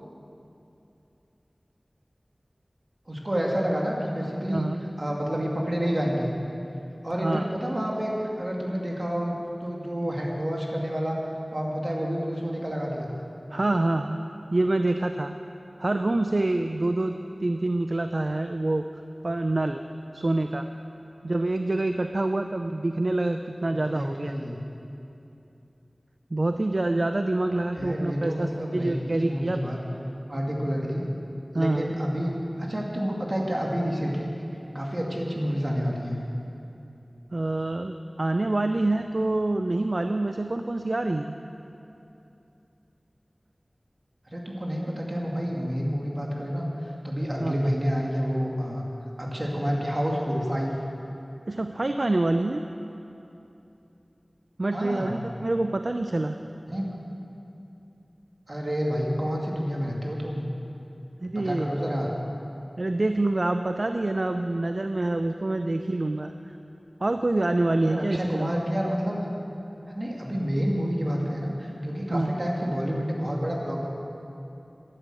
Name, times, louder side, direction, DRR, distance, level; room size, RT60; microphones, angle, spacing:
voice 1, 3.1-4.7 5.0-6.3 7.0-11.2 11.5-13.3 23.7-24.6 27.8-29.8 30.3-31.1 31.5-34.4 34.7-36.2 44.3-48.8 49.2-50.7 54.7-55.2 56.7-57.0 58.5-60.5 61.3-62.1 67.8-69.3 69.9-73.9, equal, 45° right, -2 dB, 2.5 m, -29 dB
voice 2, 13.5-14.2 14.5-15.3 15.8-17.2 17.4-18.8 19.2-19.8 20.1-20.7 21.2-24.3 26.3-29.6 31.5-31.9 37.3-41.3 47.4-47.5 51.5-52.6 54.6-56.4 61.2-61.7 62.8-66.3 67.0-68.5 72.1-72.4, right 2 dB, 60° right, 7 dB, 0.5 m, -26 dB
12.0 x 11.0 x 7.9 m, 2.9 s
wide cardioid pair, 50°, 0 cm